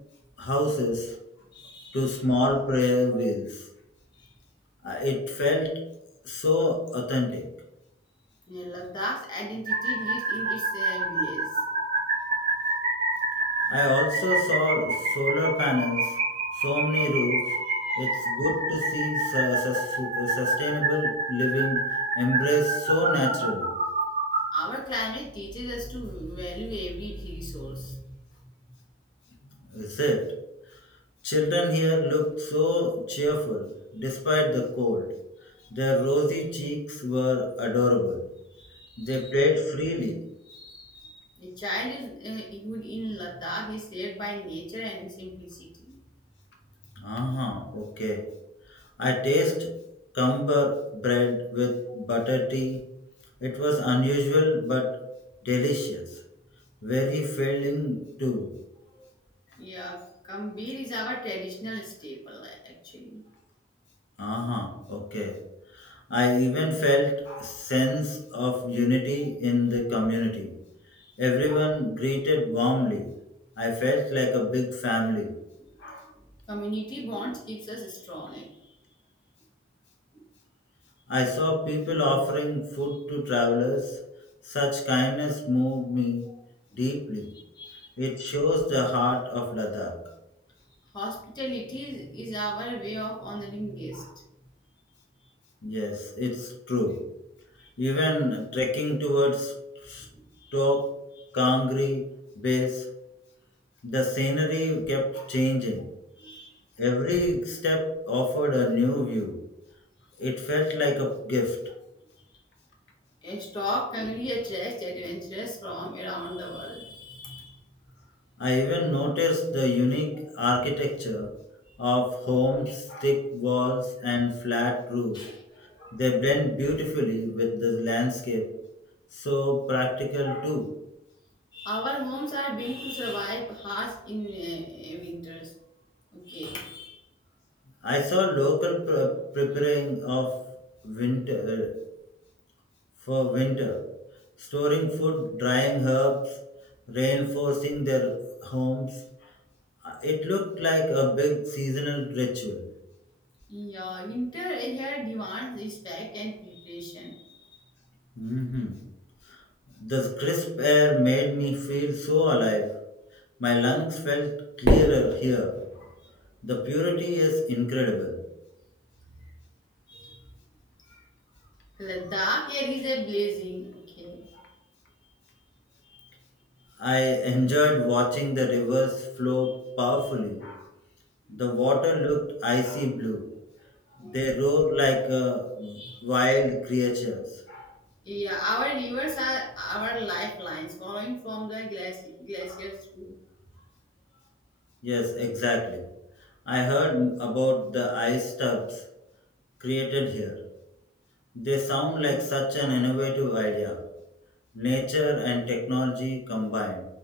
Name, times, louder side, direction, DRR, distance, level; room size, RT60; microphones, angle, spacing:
voice 1, 0.4-1.2 1.9-3.6 4.8-5.7 6.2-7.5 13.7-16.2 16.5-17.4 18.0-21.8 22.2-23.7 29.7-30.2 31.2-35.1 35.7-38.3 39.0-40.2 47.0-48.2 49.0-49.7 50.1-52.8 53.4-54.9 55.4-56.2 56.8-58.5 64.2-65.3 65.8-70.5 71.2-73.1 73.6-75.3 75.8-76.0 81.1-84.0 84.4-86.3 86.8-87.3 88.0-90.0 93.9-94.1 95.6-97.0 97.8-99.5 99.8-100.1 100.5-100.8 101.3-102.0 102.4-102.8 103.8-105.9 106.8-109.4 110.2-111.6 118.4-121.3 121.8-125.2 125.8-128.5 129.1-130.7 137.8-140.3 140.8-141.7 143.1-143.8 144.4-146.4 146.9-148.1 148.4-149.0 149.8-152.7 158.2-158.8 159.8-162.7 163.4-164.3 164.6-165.5 166.4-168.2 176.8-180.6 181.3-183.3 184.1-187.7 192.5-192.6 194.8-195.8 196.5-198.8 199.6-200.4 201.3-203.8 204.5-206.8, left 2 dB, 75° left, 1 dB, 0.5 m, -26 dB
voice 2, 1.5-2.2 3.1-3.2 4.2-4.3 8.5-11.5 17.6-18.3 24.5-28.0 38.5-39.3 40.5-46.0 59.0-59.1 59.6-63.2 69.2-69.3 70.9-71.1 76.5-78.7 80.1-80.2 82.8-83.0 86.7-86.8 87.3-87.9 90.9-94.0 97.6-97.7 99.9-100.6 106.2-106.6 113.2-117.6 121.7-121.8 125.1-125.9 131.5-135.5 136.1-137.0 153.5-157.7 169.9-170.2 170.8-171.0 171.8-174.4 175.8-176.1 179.9-180.0 181.3-181.4 183.9-184.2 185.6-186.1 188.0-193.1, equal, 25° left, -3 dB, 0.5 m, -34 dB
sound 1, 9.7-24.6, right 2 dB, 40° right, 0.5 m, -28 dB
Fireworks, 164.6-167.0, equal, 85° right, 0.6 m, -26 dB
2.5 x 2.2 x 2.6 m, 0.86 s
head